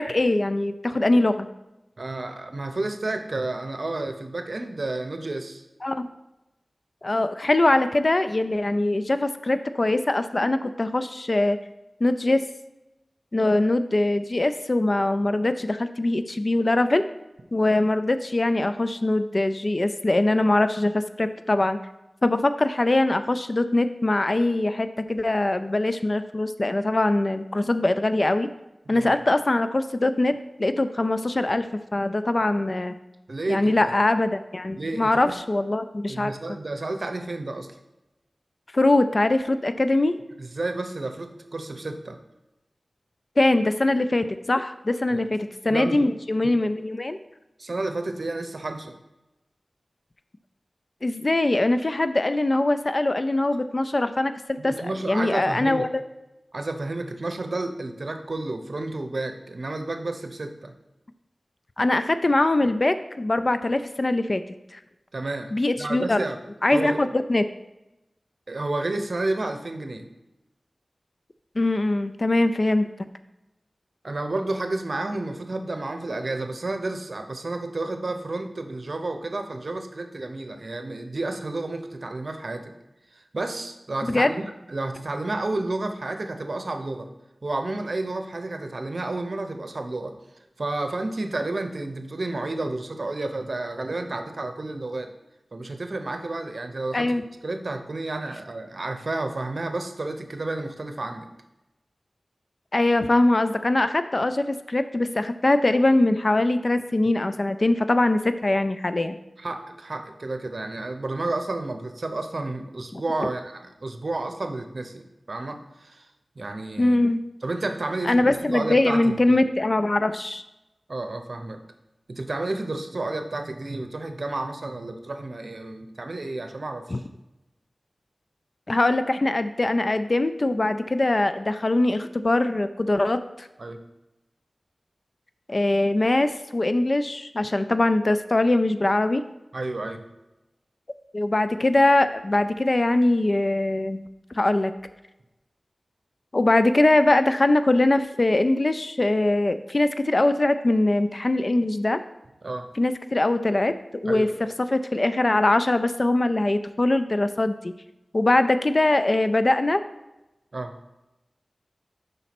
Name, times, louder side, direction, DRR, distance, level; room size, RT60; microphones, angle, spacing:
voice 1, 0.0-1.5 5.8-6.1 7.0-11.6 12.0-12.4 13.3-17.0 17.5-21.8 22.2-28.5 28.9-31.6 31.9-32.9 33.5-36.3 38.7-40.2 43.4-45.4 45.6-47.2 51.0-55.9 61.8-64.4 64.7-64.8 65.5-66.3 66.6-67.4 71.6-72.9 84.0-84.3 96.9-97.2 102.7-109.2 112.9-113.3 116.8-117.2 118.1-120.4 126.9-127.0 128.7-133.5 135.5-139.2 141.1-144.0 144.4-144.7 146.3-152.0 152.8-153.7 154.0-154.3 154.6-157.7 158.1-159.8, left 2 dB, 50° left, 10 dB, 0.4 m, -22 dB
voice 2, 2.0-5.6 28.9-29.1 33.3-33.9 34.8-35.4 36.1-37.7 40.4-42.2 45.1-45.2 45.7-46.1 46.4-46.5 47.6-48.9 54.6-55.9 56.5-60.7 65.1-65.5 65.8-66.4 66.7-67.0 68.5-70.0 74.0-82.8 83.1-87.1 87.4-90.1 90.6-95.1 95.5-97.1 97.4-101.3 109.4-116.1 116.4-117.0 117.4-119.4 120.9-121.6 122.1-127.0 133.6-133.8 139.5-140.0 152.4-152.6 154.0-154.5 160.5-160.7, right 2 dB, 65° right, 7 dB, 0.7 m, -31 dB
5.4 x 4.1 x 5.9 m, 0.96 s
wide cardioid pair, 50°, 0 cm